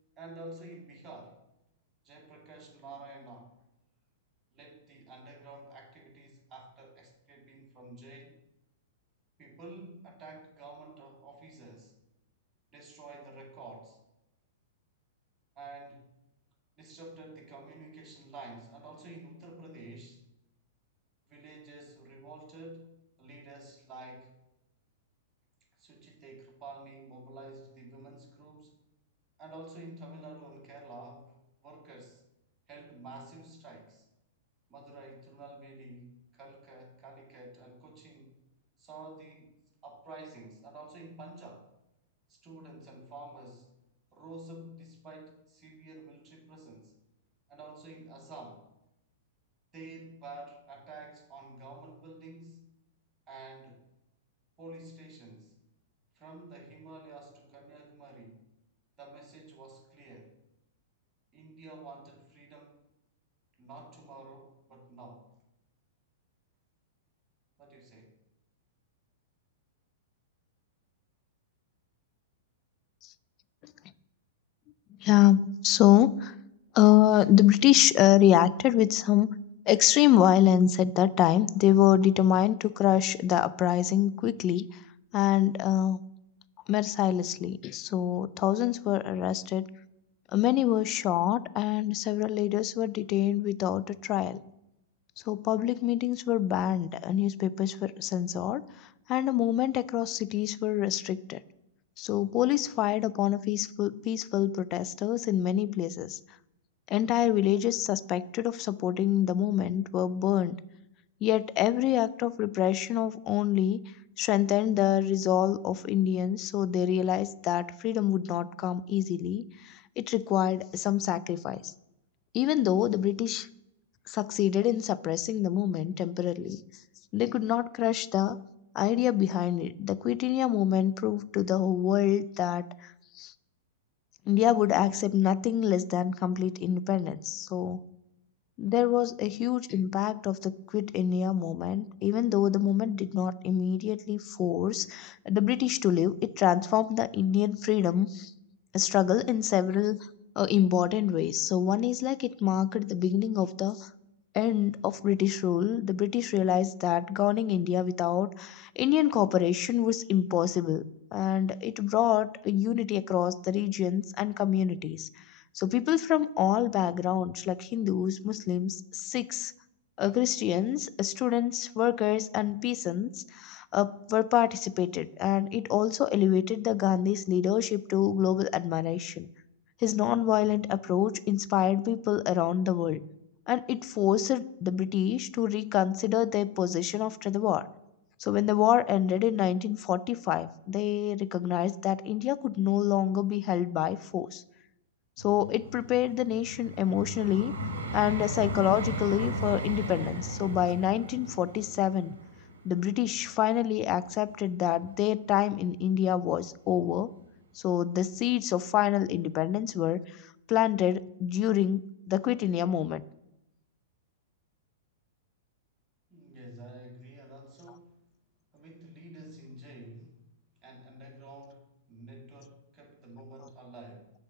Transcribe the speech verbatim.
And also in Bihar, Jayaprakash Narayana led the underground activities after escaping from jail. People attacked government officers, destroyed the records, and disrupted the communication lines. And also in Uttar Pradesh, villagers revolted, leaders like Suchite Kripalani mobilized the women's groups, and also in Tamil Nadu and Kerala, workers held massive strikes. Madurai, Tirunelveli, Kalka, Calicut, and Cochin saw the uprisings, and also in Punjab, students and farmers rose up despite severe military presence, and also in Assam, there were attacks on government buildings and police stations. From the Himalayas to Kanyakumari, the message was clear. India wanted freedom not tomorrow but now. What do you say? Yeah, so uh, the British uh, reacted with some extreme violence at that time. They were determined to crush the uprising quickly and uh, mercilessly. So thousands were arrested, many were shot, and several leaders were detained without a trial. So public meetings were banned, uh, newspapers were censored, and movement across cities were restricted. So police fired upon a peaceful, peaceful protesters in many places. Entire villages suspected of supporting the movement were burned. Yet every act of repression of only strengthened the resolve of Indians, so they realized that freedom would not come easily. It required some sacrifice. Even though the British succeeded in suppressing the movement temporarily, they could not crush the idea behind it. The Quit India movement proved to the world that India would accept nothing less than complete independence. So there was a huge impact of the Quit India movement. Even though the movement did not immediately force the British to leave, it transformed the Indian freedom struggle in several uh, important ways. So one is like it marked the beginning of the end of British rule. The British realized that governing India without Indian cooperation was impossible, and it brought unity across the regions and communities. So people from all backgrounds like Hindus, Muslims, Sikhs, uh, Christians, uh, students, workers, and peasants uh, were participated, and it also elevated the Gandhi's leadership to global admiration. His non-violent approach inspired people around the world, and it forced the British to reconsider their position after the war. So, when the war ended in nineteen forty-five, they recognized that India could no longer be held by force. So, it prepared the nation emotionally and psychologically for independence. So, by nineteen forty-seven, the British finally accepted that their time in India was over. So, the seeds of final independence were planted during the Quit India movement. Yes, I agree. And also, with leaders in jail, an underground network kept the movement alive.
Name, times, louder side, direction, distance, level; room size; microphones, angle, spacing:
voice 1, 0.2-1.4 2.0-3.5 4.5-8.4 9.4-11.9 12.7-14.0 15.6-16.1 16.8-20.2 21.3-22.9 23.2-24.3 25.8-28.7 29.4-32.2 32.7-34.1 34.7-38.3 38.8-39.5 39.8-41.7 42.3-43.7 44.1-46.9 47.5-48.6 49.7-52.6 53.3-53.8 54.6-55.5 56.1-58.4 59.0-60.3 61.3-62.8 63.6-65.3 67.6-68.1 216.1-218.0 218.5-220.2 220.6-224.1, right 2 dB, 25° right, 2.1 m, -49 dB
voice 2, 75.0-76.3 76.7-79.4 79.7-84.7 85.1-86.0 86.7-89.7 90.3-94.4 95.3-98.6 99.1-101.4 102.0-106.2 106.9-110.6 111.2-113.9 114.2-121.7 122.3-123.5 124.1-126.6 127.1-128.4 128.7-132.7 133.2-133.3 134.3-137.8 138.6-148.3 148.7-150.0 150.4-153.9 154.3-165.1 165.5-169.5 170.0-179.3 179.8-183.0 183.5-187.7 188.2-194.4 195.2-197.6 197.9-202.2 202.6-207.1 207.6-210.0 210.5-211.8 212.1-213.0, left 12 dB, 35° left, 0.3 m, -26 dB
Vehicle, 195.2-204.3 204.9-205.1, right 1 dB, 75° right, 1.1 m, -36 dB
6.8 x 4.1 x 6.6 m
hypercardioid pair, 110°, 0 cm